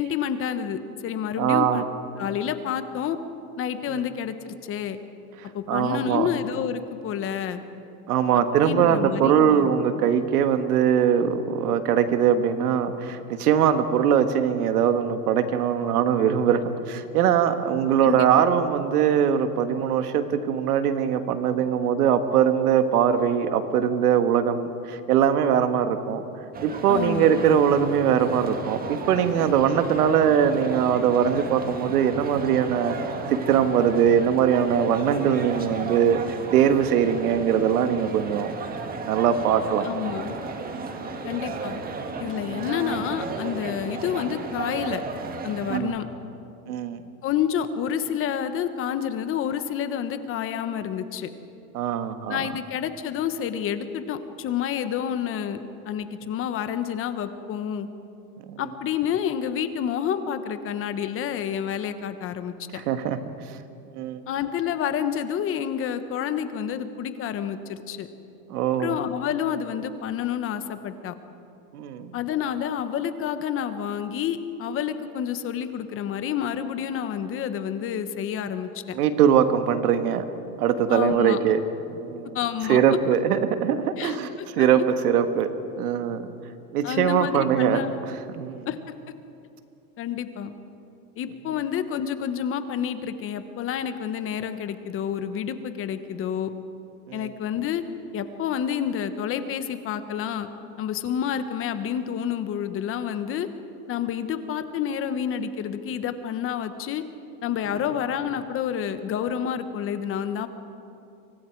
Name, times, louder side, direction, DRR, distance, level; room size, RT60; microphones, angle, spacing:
voice 1, 0.0-1.8 2.2-3.2 3.6-5.0 5.5-7.6 8.3-9.7 18.0-18.5 26.9-27.3 39.8-40.4 41.2-41.8 42.2-45.0 45.4-46.1 47.2-51.3 52.3-55.6 55.9-57.9 58.6-62.8 64.3-68.1 68.8-71.1 72.1-79.0 80.9-81.4 82.3-82.8 84.0-84.7 86.8-88.0 88.7-88.9 90.0-90.5 91.2-96.5 97.1-97.8 98.1-100.5 100.8-103.5 103.9-107.0 107.4-110.5, left 9 dB, 30° left, 10 dB, 1.2 m, -29 dB
voice 2, 1.4-1.8 3.9-4.0 5.7-6.3 8.1-16.6 16.9-26.2 26.6-33.0 33.5-38.5 39.0-39.9 41.0-41.1 45.7-46.0 46.7-47.0 51.7-52.4 58.5-58.6 62.7-63.2 63.9-64.2 68.5-68.9 71.7-72.1 78.9-80.2 80.6-81.6 81.9-82.4 82.7-84.3 84.6-85.5 85.8-86.2 86.7-87.8 88.4-88.7 97.1-97.3, right 8 dB, 90° right, 8 dB, 1.8 m, -21 dB
sound 1, 26.5-45.8, right 4 dB, 20° right, 1.6 m, -34 dB
29.5 x 24.5 x 4.7 m, 2.7 s
supercardioid pair, 150°, 44 cm